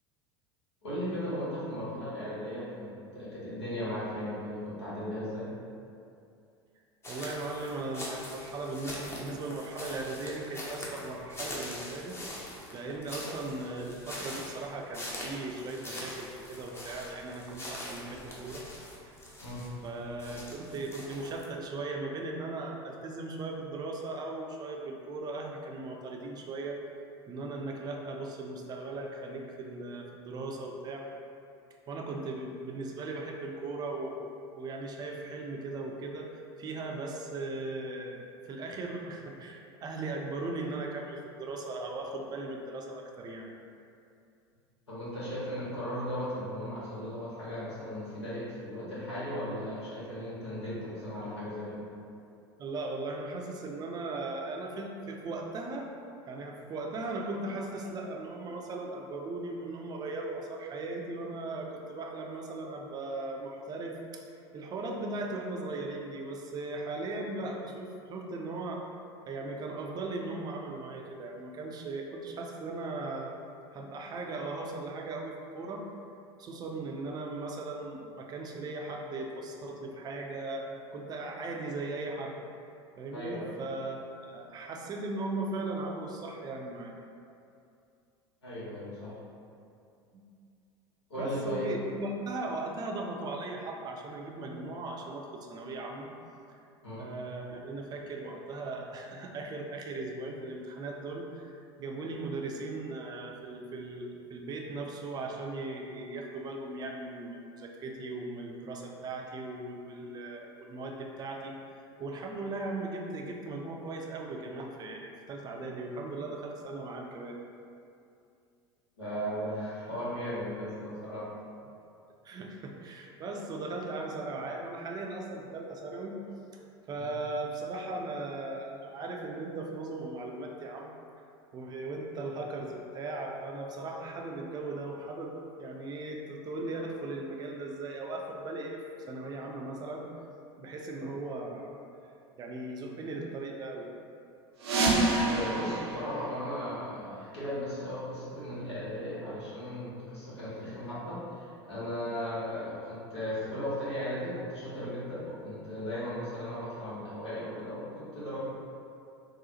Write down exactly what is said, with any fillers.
قول لي كده، وانت في المرحلة الإعدادية كانت كانت الدنيا معاك فيها وكده كنت عديت بيها ازاي؟ والله يا معلم، أنا المرحلة بالنسبة بالنسبة للمرحلة الإعدادية دي كانت أسوأ مرحلة بالنسبة لي. لأن أصلا الفترة دي بصراحة كان في شوية مشاكل كده وبتاع، لأن أنا كنت أصلا بحب الكورة. مم. فكنت كنت مشتت شوية ما بين إن أنا ألتزم شوية بالدراسة أو شوية بالكورة. أهلي كانوا معترضين شوية إن أنا إنك لأ، بص لمستقبلك، خليك في ال- في الدراسة وبتاع. وانا كنت بالنسبه لي بحب الكوره و... ويعني شايف حلم كده وكده فيها، بس آه، في الاخر اهلي اجبروني ان انا اكمل في الدراسه او اخد بالي من الدراسه اكتر يعني. طب وانت شايف ان القرار دوت اللي هم أخدوه دوت حاجة مثلا مفيدة ليك في الوقت الحالي، ولا شايف ان انت ندمت مثلا على حاجة زي كده؟ لا والله، انا حاسس ان انا انا في, في, في وقتها، يعني في وقتها انا كنت حاسس لا، ان هم مثلا اجبروني وان هم غيروا مسار حياتي، وانا كنت بحلم مثلا ابقى محترف. الحوارات بتاعتي واحنا صغيرين دي، بس حاليا لا، شوف شفت ان هو يعني كان افضل لي ان هم عملوا معايا كده. يعني ما كانش كنتش حاسس ان انا هبقى حاجه او هوصل لحاجه قوي في الكوره، خصوصا ان انا مثلا ما كانش ليا حد يتوسط لي في حاجه. كنت عادي زي اي حد، فاهمني؟ ايوه، فحسيت ان هم فعلا عملوا الصح يعني معايا. ايوه، ايوه، صح. قول لي بس طيب. ووقتها وقتها ضغطوا عليا حتى عشان اجيب مجموعه عشان ادخل ثانويه عامه. مم. آه يعني انا فاكر وقتها اخر اخر اسبوعين في الامتحانات دول، جابوا لي مدرسين آه، في ال- في ال- في البيت نفسه عشان ي- ياخدوا بالهم يعني من مذاكرتي ومن الدراسه بتاعتي وال- والمواد بتاعتي. والحمد لله يا عم، جبت جبت مجموع كويس قوي كمان في في ثالثه اعدادي، والحمد لله دخلت ثانوي عام كمان. ده ده حوار جامد يا اسطى بصراحة. بس ودخلت عام ثانوي عام، انا حاليا اصلا في ثالثه ثانوي. فبصراحه انا عارف ان انت في نظم ومعلومات يا عم، و- وانت الهاكرز وبتاع، فانا بصراحه حابب الجو ده، وحابب يعني ايه ت- تقول لي ادخل المجال ده ازاي، او اخد بالي ايه في ثانويه عامه مثلا، بحيث ان هو يعني يزقني للطريق ده قوي. آه، بص بصراحة، هو أنا هحكي لك بس الأول قصة إن الإعدادية علشان قصة كانت رخمة حبة. أنا كنت في أولى وفي تانية إعدادي كنت شاطر جدا، وكنت دايما مثلا أنا بطلع من الأوائل وكده، وكنت درجة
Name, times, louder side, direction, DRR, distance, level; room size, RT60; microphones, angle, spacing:
voice 1, 0.8-5.5 19.4-19.7 44.9-51.8 83.1-83.5 88.4-89.1 91.1-91.7 96.8-97.1 119.0-121.2 145.2-158.4, equal, 85° left, -10 dB, 1.2 m, -36 dB
sound 1, 7.0-21.4, left 1 dB, 20° left, 0.7 m, -43 dB
voice 2, 7.1-12.2 12.7-18.7 19.1-19.2 19.8-26.8 27.3-31.1 31.9-43.5 52.6-55.9 56.3-68.9 69.3-73.3 73.7-75.8 76.4-82.3 83.0-87.0 90.1-90.2 91.2-96.1 97.0-101.5 101.8-117.4 122.2-126.1 126.5-126.6 126.9-130.9 131.5-138.8 139.1-140.1 140.6-141.7 142.4-143.9, right 2 dB, 30° right, 1 dB, 0.4 m, -38 dB
sound 2, 144.6-147.2, right 2 dB, 75° right, 0.5 m, -29 dB
3.7 x 2.3 x 2.8 m, 2.5 s
hypercardioid pair, 80°, 14 cm